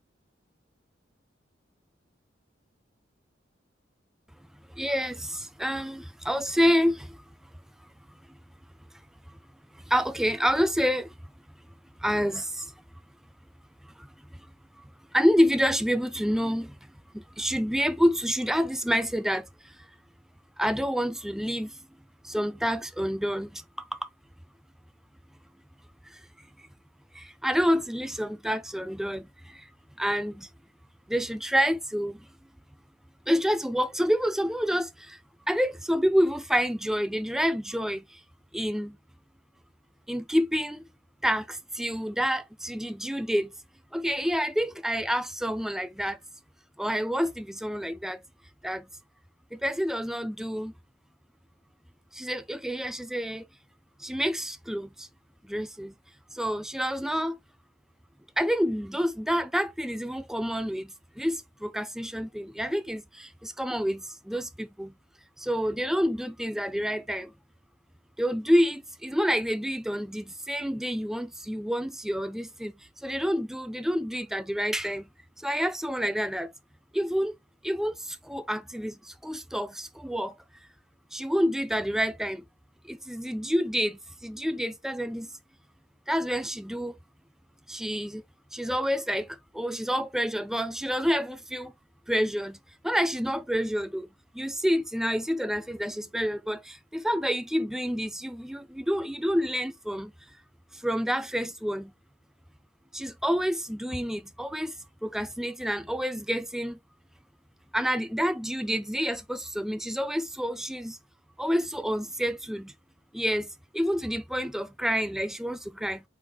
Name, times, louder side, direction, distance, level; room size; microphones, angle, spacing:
voice 1, 4.7-7.2 9.7-11.1 12.0-12.7 14.0-14.1 14.8-14.9 15.1-16.8 17.1-19.9 20.6-21.8 22.2-24.1 26.0-26.2 27.1-29.7 30.0-30.5 31.1-32.3 33.3-35.2 35.5-38.2 38.5-39.0 40.1-40.9 41.2-43.5 43.9-46.2 46.8-48.2 48.6-48.9 49.5-50.7 52.1-53.5 54.0-55.1 55.4-55.9 56.3-57.4 58.4-64.9 65.4-67.3 68.2-75.1 75.4-76.5 76.9-77.3 77.6-80.4 81.1-82.4 82.8-85.3 86.1-87.0 87.7-88.2 88.5-91.7 92.1-92.6 92.8-94.1 94.3-100.1 100.7-101.9 102.9-104.8 105.0-106.8 107.7-111.0 111.4-112.7 113.1-116.0, equal, 5° right, 0.4 m, -28 dB
5.0 x 3.6 x 2.9 m
head